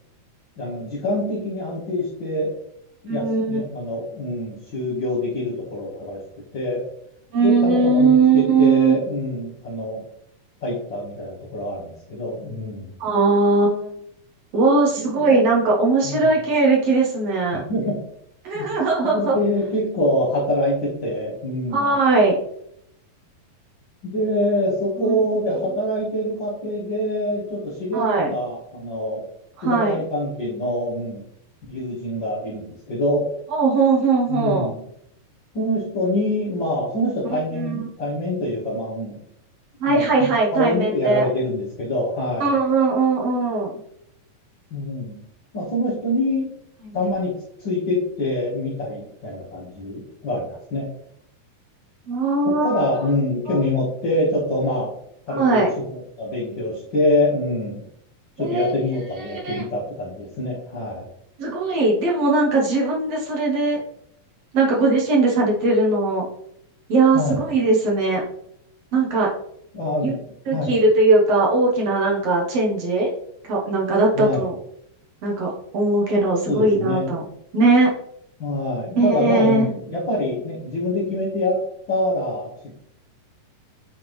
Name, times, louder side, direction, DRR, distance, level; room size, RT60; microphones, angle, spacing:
voice 1, 0.6-2.5 3.0-6.2 6.5-6.8 7.4-10.0 10.6-12.9 15.0-15.1 16.0-16.3 17.5-18.0 18.5-18.7 19.0-21.9 24.0-29.2 29.6-31.3 31.7-33.3 34.3-34.8 35.5-39.2 39.9-42.5 44.7-45.2 45.5-46.5 46.9-47.3 47.6-50.9 52.4-54.9 55.3-57.8 58.4-61.1 67.1-67.4 69.7-70.2 70.5-70.7 74.1-74.5 76.5-77.1 78.4-81.6 81.9-82.5, left 1 dB, 50° left, -7 dB, 1.4 m, -25 dB
voice 2, 3.1-3.6 7.3-8.9 13.0-13.9 14.5-17.6 18.4-19.4 21.7-22.3 25.0-25.2 27.9-28.3 29.6-30.0 33.5-34.7 37.3-37.9 39.8-41.3 42.4-43.7 46.8-47.0 52.1-52.9 53.5-53.6 55.4-55.7 58.4-58.7 59.2-59.6 61.4-63.8 64.5-66.3 66.9-68.2 68.9-69.3 70.0-70.2 70.5-73.1 73.5-74.5 75.2-77.2 77.5-77.9 79.0-79.7, right 3 dB, 65° right, -2 dB, 1.7 m, -19 dB
9.5 x 3.6 x 3.1 m, 0.72 s
omnidirectional pair, 4.0 m